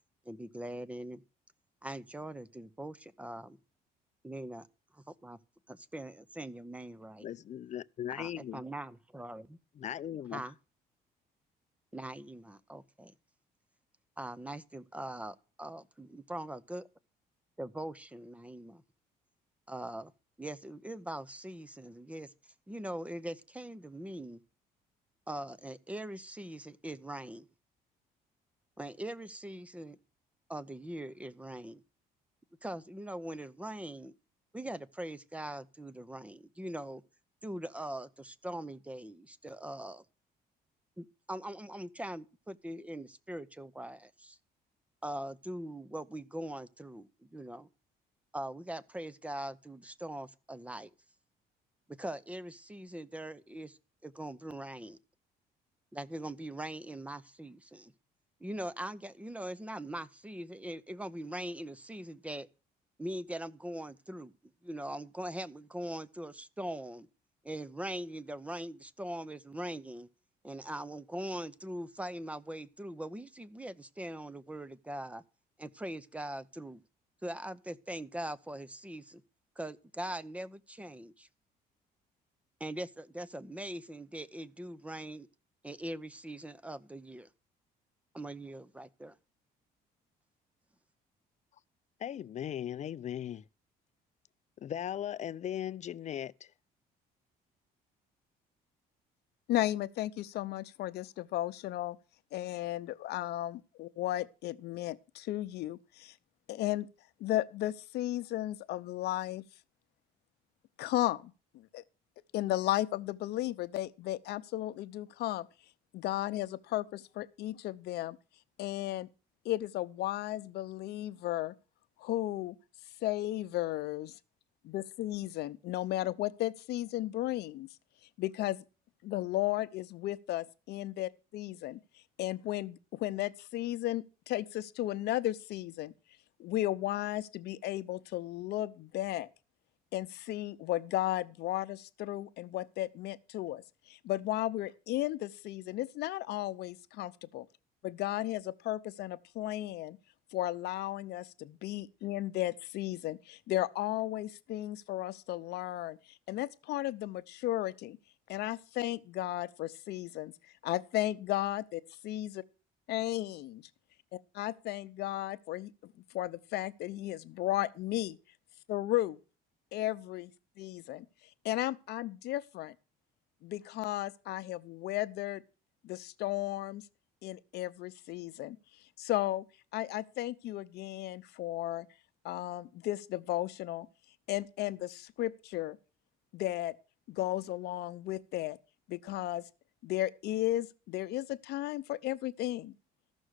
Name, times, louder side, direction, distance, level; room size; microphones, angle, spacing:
voice 1, 0.2-1.2 1.8-3.6 4.2-4.7 4.9-5.4 5.7-7.3 8.1-9.6 10.3-10.5 11.9-13.1 14.2-16.9 17.6-18.8 19.7-20.1 20.4-22.3 22.7-24.4 25.3-27.5 28.8-30.0 30.5-31.8 32.6-34.1 34.5-37.0 37.4-40.0 41.0-44.4 45.0-47.7 48.3-50.9 51.9-55.0 55.9-57.9 58.4-62.5 63.0-64.3 64.6-67.1 67.4-70.1 70.4-75.2 75.6-76.8 77.2-79.2 79.6-81.3 82.6-85.3 85.6-87.3 88.1-89.1, right 1 dB, 10° right, 0.7 m, -42 dB
voice 2, 7.2-8.6 9.8-10.5 92.0-93.4 94.6-96.5, left 10 dB, 45° left, 0.5 m, -38 dB
voice 3, 99.5-102.0 102.3-106.1 106.5-106.9 107.2-109.4 110.8-111.8 112.3-115.5 115.9-118.2 118.6-119.1 119.4-121.5 122.0-122.5 123.0-124.1 124.6-127.7 128.2-128.6 129.0-131.1 131.3-131.8 132.2-135.9 136.4-139.3 139.9-143.6 143.9-147.4 147.8-150.0 150.3-156.0 156.3-158.0 158.3-160.3 160.6-162.4 162.9-163.7 164.3-168.2 168.7-169.2 169.7-170.3 170.6-171.1 171.4-172.7 173.4-175.4 175.8-176.8 177.2-178.6 179.0-179.4 179.7-181.9 182.2-183.9 184.3-185.8 186.3-186.7 187.1-188.6 188.9-189.4 189.8-192.7, left 15 dB, 75° left, 0.8 m, -34 dB
14.0 x 6.4 x 6.4 m
cardioid pair, 110°, 17 cm